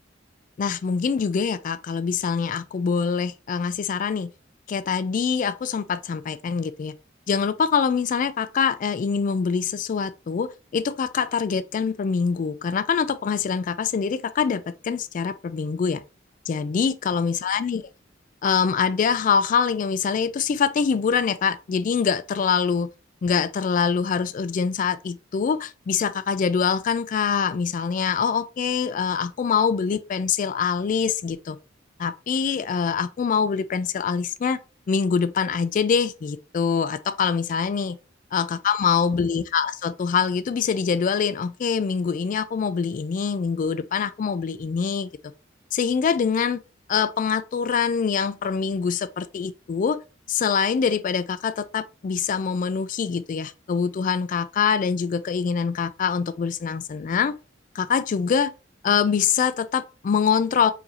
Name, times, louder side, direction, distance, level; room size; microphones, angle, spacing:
voice 1, 0.6-4.3 4.7-6.9 7.3-16.0 16.5-17.8 18.4-22.9 23.2-31.6 32.0-34.6 34.9-38.0 38.3-45.1 45.7-46.6 46.9-50.0 50.3-57.4 57.7-58.5 58.8-60.7, left 6 dB, 45° left, 0.3 m, -24 dB
4.7 x 2.6 x 2.9 m
head